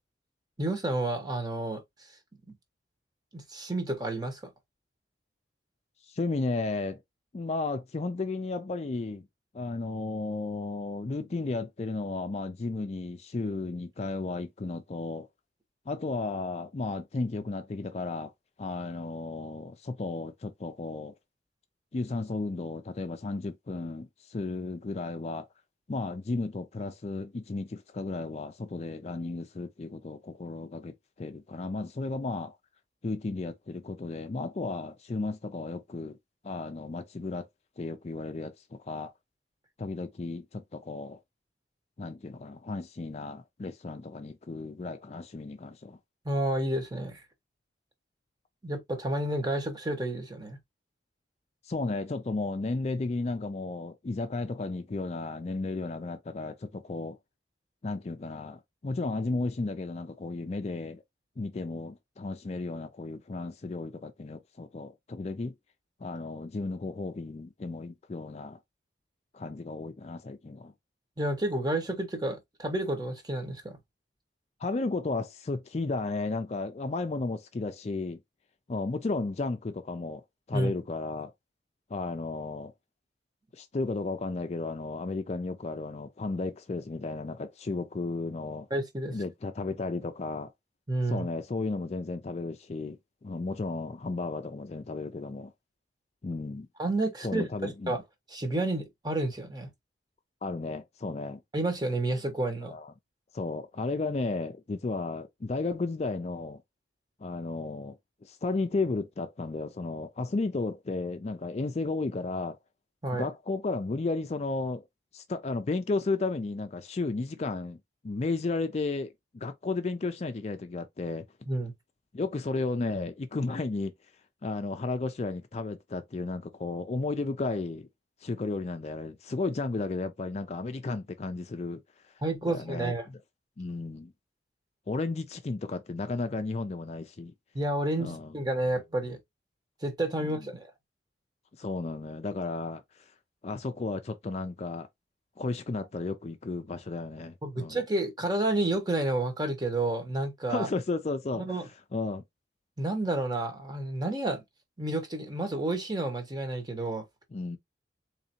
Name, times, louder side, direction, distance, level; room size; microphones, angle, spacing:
voice 1, 0.6-1.8 2.5-2.6 3.3-4.5 46.2-47.2 48.6-50.6 71.2-73.8 80.5-80.7 88.7-89.2 90.9-91.3 96.8-98.0 98.3-99.7 101.5-102.8 113.0-113.3 121.5-121.7 132.2-133.1 137.5-139.2 139.8-140.7 147.4-150.7 151.3-151.7 152.8-154.4 154.8-157.1, right 1 dB, 20° right, 1.0 m, -30 dB
voice 2, 6.1-7.0 7.3-9.3 9.5-15.3 15.9-18.3 18.6-21.1 21.9-25.5 25.9-32.6 33.0-36.2 36.4-37.5 37.8-39.1 39.8-41.2 42.0-46.0 51.6-57.2 57.8-61.0 61.4-65.5 66.0-68.6 69.3-70.7 74.6-78.2 78.7-80.2 80.5-81.3 81.9-82.7 83.5-88.7 89.1-90.5 91.1-95.5 96.2-96.7 97.2-98.0 100.4-101.4 102.7-102.9 103.3-106.6 107.2-112.6 113.1-114.8 115.1-121.3 122.1-123.9 124.4-127.9 128.2-132.1 132.5-133.2 133.6-134.1 134.9-137.3 138.0-138.4 140.2-140.5 141.5-143.1 143.4-144.9 145.4-147.8 150.5-151.4 151.9-152.2 157.3-157.6, left 3 dB, 35° left, 0.4 m, -34 dB
3.9 x 3.1 x 2.8 m
head